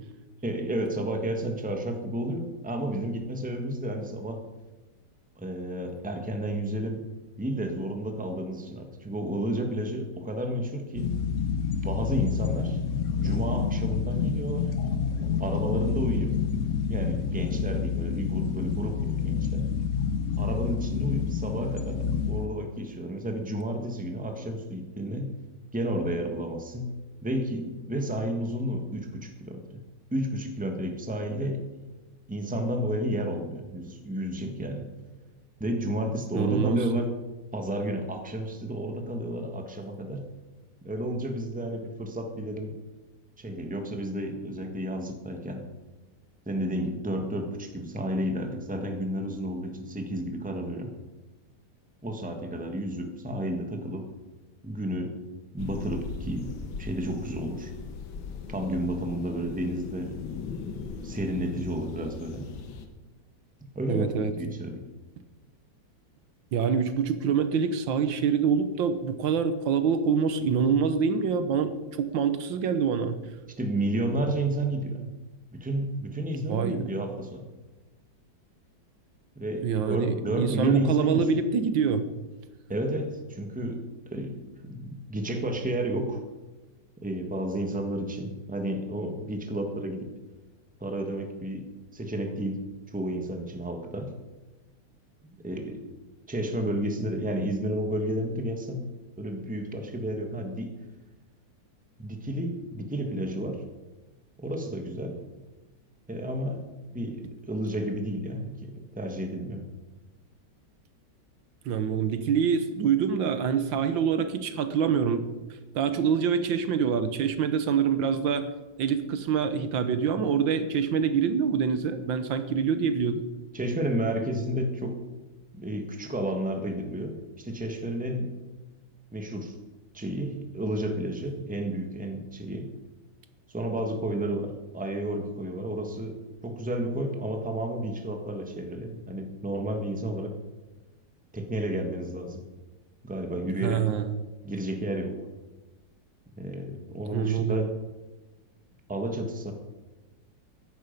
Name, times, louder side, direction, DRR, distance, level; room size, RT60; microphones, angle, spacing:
voice 1, 0.4-4.4 5.4-7.0 7.4-11.1 11.8-12.8 13.2-14.7 15.4-16.4 16.9-19.7 20.4-25.3 25.7-26.9 27.2-29.8 30.1-31.6 32.3-34.9 35.6-37.1 37.5-40.3 40.8-42.8 43.4-45.7 46.5-50.9 52.0-54.0 54.6-55.2 55.5-56.5 56.8-57.7 58.5-60.1 60.7-62.5 63.6-64.9 73.6-75.1 75.5-77.5 79.3-81.3 82.7-86.2 87.0-90.1 90.8-94.1 95.4-95.8 96.3-98.9 99.2-100.8 102.0-103.6 104.4-105.2 106.1-109.7 123.5-125.0 125.5-128.3 129.1-129.5 129.9-132.7 133.5-140.3 141.3-142.4 143.0-143.9 144.4-145.2 146.4-147.6 148.9-149.5, right 1 dB, 5° right, 4 dB, 1.2 m, -31 dB
sound 1, 11.0-22.5, left 6 dB, 45° left, 1.2 m, -28 dB
voice 2, 36.3-36.8 63.9-64.3 66.5-73.2 76.4-76.9 79.6-82.0 111.6-115.2 115.7-118.5 118.8-123.2 143.6-144.2 147.1-147.7, right 7 dB, 80° right, 11 dB, 1.6 m, -25 dB
sound 2, 55.6-62.9, left 5 dB, 85° left, 1.9 m, -39 dB
14.0 x 11.0 x 5.2 m, 1.2 s
omnidirectional pair, 2.1 m